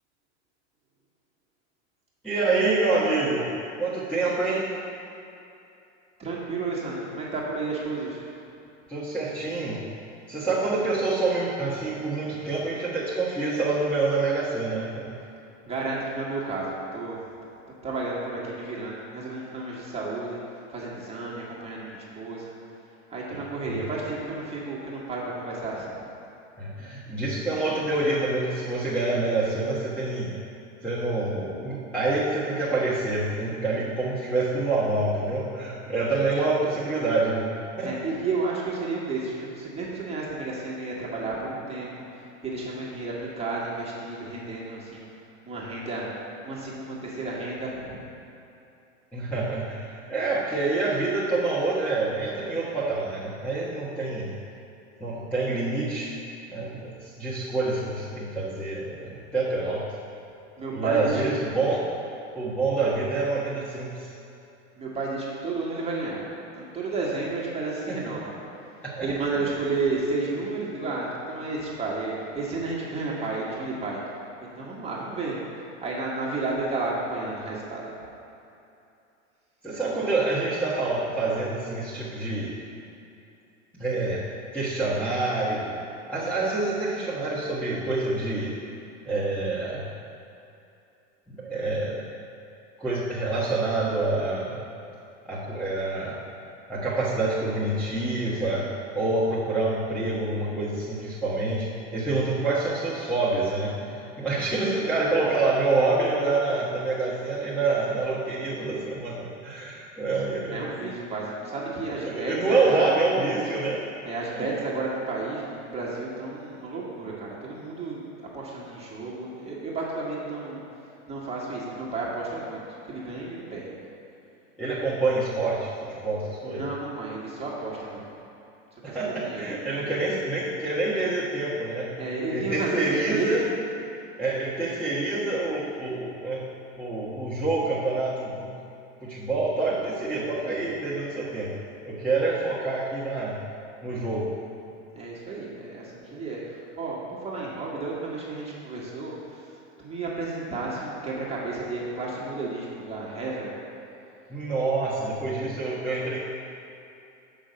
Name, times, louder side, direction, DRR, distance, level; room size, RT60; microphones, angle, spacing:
voice 1, 2.2-3.5 3.8-4.6 8.9-9.8 10.3-15.1 23.3-23.4 23.7-23.8 26.6-30.3 30.8-38.0 49.1-54.3 55.0-56.1 56.5-59.8 60.7-61.8 62.3-64.1 67.9-68.1 68.8-69.1 69.4-69.5 79.6-82.5 83.8-84.2 84.5-85.8 86.1-88.5 89.0-89.9 91.3-92.0 92.8-94.6 95.2-96.2 96.7-98.7 98.9-110.9 112.0-113.8 114.3-114.5 124.6-126.6 128.8-133.5 134.2-136.5 136.8-138.5 139.0-141.5 141.8-143.4 143.8-144.3 154.3-156.2, right 3 dB, 5° left, -12 dB, 1.3 m, -27 dB
voice 2, 6.2-8.2 15.7-17.2 17.8-20.4 20.7-22.5 23.1-26.0 37.8-45.1 45.4-46.1 46.4-48.0 60.6-61.2 64.7-66.2 66.5-68.3 69.0-74.0 74.6-75.4 75.8-77.9 110.5-112.9 114.0-118.1 118.3-120.6 121.1-122.6 122.9-123.8 126.4-128.0 128.8-129.5 132.0-133.4 144.9-149.4 149.8-153.5, right 3 dB, 15° right, -6 dB, 1.6 m, -32 dB
6.3 x 5.5 x 5.2 m, 2.7 s
hypercardioid pair, 110°, 38 cm